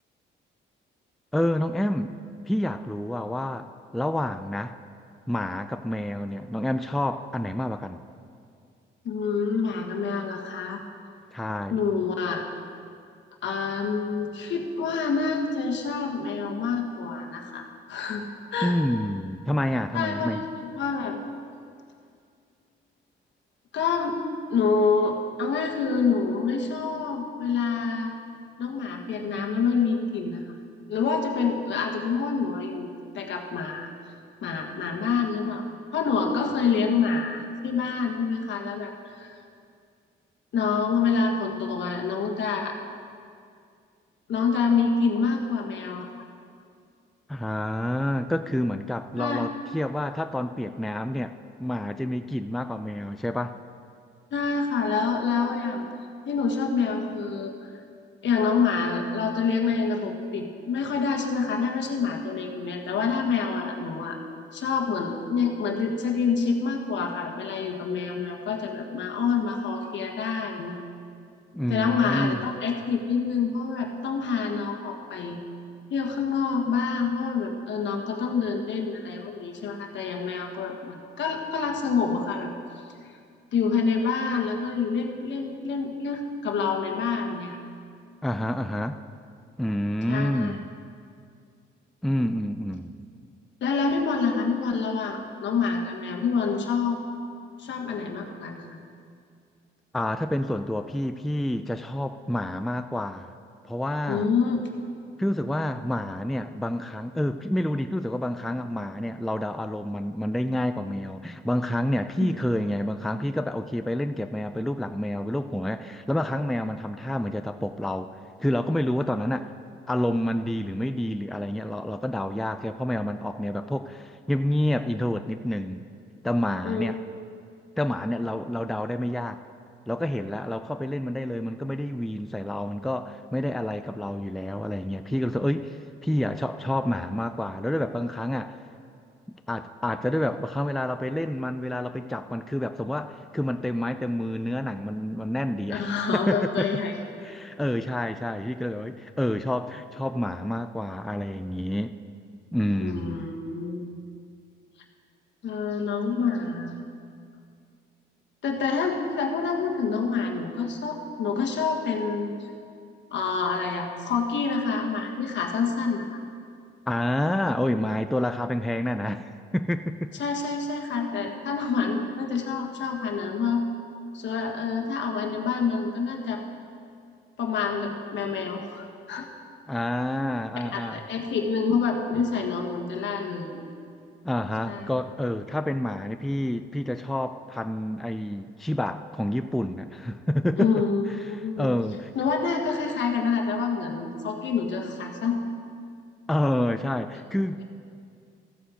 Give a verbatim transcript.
เออน้องแอมพี่อยากรู้ว่าว่าระหว่างนะหมากับแมวเนี่ยน้องแอมชอบอันไหนมากกว่ากันอืมหมากับแมวเหรอคะใช่หนูอ่ะอืมคิดว่าน่าจะชอบแมวมากกว่านะคะ อืมทำไมอ่ะทำใช่เพราะไมทำไมรู้สึกว่าแบบก็หนูเอาง่ายคือหนูไม่ชอบเวลาน้องหมาเปียกน้ำแล้วมันมีกลิ่นนะคะหรือว่าจะเป็นหรืออาจจะเป็นเพราะว่าหนูอะอยู่แต่กับหมาหมาหมาบ้านหรือเปล่าเพราะหนูก็เคยเลี้ยงหมาที่บ้านใช่ไหมคะแล้วแบบน้องเวลาฝนตกอะน้องจะ น้องจะมีกลิ่นมากกว่าแมวอะค่ะอ่าก็คือเหมือนกับเราใช่เราเทียบว่าถ้าตอนเปียกน้ำเนี่ยหมาจะมีกลิ่นมากกว่าแมวใช่ปะใช่ค่ะแล้วแล้วอย่างที่หนูชอบแมวคืออย่างน้องหมาเราจะเลี้ยงในระบบปิดไม่ค่อยได้ใช่ไหมคะถ้าไม่ใช่หมาตัวเล็กอย่างเงี้ยแต่ว่าถ้าแมวอ่ะหนูอ่ะชอบเหมือนเนี่ยเหมือนสกินชิปมากกว่าค่ะเวลาอยู่กับแมวแมวก็จะแบบมาอ้อนมาคอเคลียร์ได้อย่างเงี้ยอืแต่น้องหมาอาจจะต้องมแอคทีฟนิดนึงเพราะว่าแบบต้องพาน้องออกไปเที่ยวข้างนอกบ้างเพราะว่าแบบเออน้องก็ต้องเดินเล่นอะไรพวกนี้ใช่ไหมคะแต่อย่างแมวก็แบบเหมือนก็ก็รักสงบอะค่ะแบบ อยู่ภายในบ้านแล้วก็อยู่เล่นเล่นเล่นเล่นกับเราในบ้านเนี่ยอ่าฮะอ่าฮะอืใช่มอืมอืมอืม แล้วแล้วพี่บอลล่ะคะพี่บอลระหว่างน้องหมากับแมวพี่บอลชอบชอบอันไหนมากกว่ากันคะอ่าถ้าเป็นส่วนตัวพี่พี่จะชอบหมามากกว่าเพราะว่าอืมพี่รู้สึกว่าหมาเนี่ยบางครั้งเออพี่ไม่รู้ดิพี่รู้สึกว่าบางครั้งอะหมาเนี่ยเราเดาอารมณ์มันมันได้ง่ายกว่าแมวบางครั้งเนี่ยพี่เคยไงบางครั้งพี่ก็แบบโอเคไปเล่นเก็บแมวไปรูปหลังแมวไปรูปหัวแล้วบางครั้งแมวมันทำท่าเหมือนจะตะปบเราคือเราก็ไม่รู้ว่าตอนนั้นอะอารมณ์มันดีหรือไม่ดีหรืออะไรเงี้ยเราเราก็เดายากใช่ไหมเพราะแมวมันออกแนวแบบพวกเงียบๆอินโทรเวิร์ตนิดนึงแต่หมาเนี่ยอืมแต่หมาเนี่ยเราเราเดาได้ไม่ยาก เราก็เห็นแล้วเราเข้าไปเล่นมันได้เลยมันก็ไม่ได้วีนใส่เรามันก็ไม่ได้อะไรกับเราอยู่แล้วอะไรเงี้ยพี่ก็รู้สึกเอ้ยพี่อ่ะชอบชอบหมามากกว่าแล้วด้วยแบบบางครั้งอ่ะอาจอาจจะด้วยแบบบางครั้งเวลาเราไปเล่นมันเวลาเราไปจับมันคือแบบสมมติว่าคือมันเต็มไม้เต็มมือเนื้อหนังมันมันแน่นดีอ๋ออ่ะ แบบตัวใหญ่ เออใช่ใช่พี่ก็เลยว่าเออชอบชอบหมามากกว่าอะไรอย่างนี้อืมอืมเออน้องหมาแต่แต่ถ้าแต่พูดถ้าพูดถึงน้องหมาหนูก็ชอบหนูก็ชอบเป็นเอ่ออะไรอะคอกี้นะคะหมาที่ขาสั้นๆนะคะ อ่าโอ้ยไม้ตัวราคาแพงๆน่ะนะ ใช่ใช่ใช่ค่ะแต่ถ้าน้องหมาน่าจะชอบชอบพันธุ์นั้นเพราะส่วนเออถ้าเอาไว้ในบ้านมันก็น่าจะประมาณแบบแมวแมว อ่า แต่อ่าอ่า อาจจะแอคทีฟนึงเพราะแบบนิสัยน้องมันจะล่าเริงอ่าฮะใช่ก็เออถ้าเป็นหมาเนี่ยพี่พี่จะชอบพันธุ์ไอชิบะของญี่ปุ่นนะ อื เออมหนูว่าหน้าก็คล้ายๆกันนั่นแหละแต่ว่าเหมือนคอกี้หนูจะขาสั้นเออใช่คือ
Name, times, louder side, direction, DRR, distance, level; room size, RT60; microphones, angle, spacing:
voice 1, 1.3-2.2 2.5-4.8 5.3-8.0 11.3-11.8 18.6-20.5 47.3-51.3 51.6-53.6 71.5-72.4 88.2-89.0 89.6-90.7 92.0-92.9 99.9-103.3 103.7-104.3 105.2-118.1 118.4-119.5 119.9-125.9 126.2-127.0 127.8-129.4 129.9-138.6 139.5-146.7 147.2-151.9 152.5-153.2 166.9-170.1 179.7-181.0 184.2-190.7 191.2-192.1 196.3-197.6, left 1 dB, ahead, 9 dB, 0.3 m, -28 dB
voice 2, 9.0-10.8 11.7-12.4 13.4-18.2 18.5-18.8 19.9-21.2 23.7-24.2 24.5-28.1 28.6-30.4 30.9-32.9 33.1-33.9 34.4-35.6 35.9-39.3 40.5-42.8 44.3-46.1 49.2-49.5 54.3-55.9 56.3-57.7 58.2-64.2 64.5-70.8 71.7-75.4 75.9-82.5 83.5-87.6 90.1-90.5 93.6-97.0 97.6-98.8 104.1-104.7 112.2-112.4 126.6-127.0 145.7-146.9 152.8-154.0 155.4-156.8 158.4-162.3 163.1-166.0 170.2-173.7 174.1-176.4 177.4-179.3 180.7-183.6 184.7-184.9 190.6-191.7 192.1-195.5, left 5 dB, 65° left, 2 dB, 1.5 m, -27 dB
14.5 x 7.9 x 5.0 m, 2.3 s
cardioid pair, 90°, 20 cm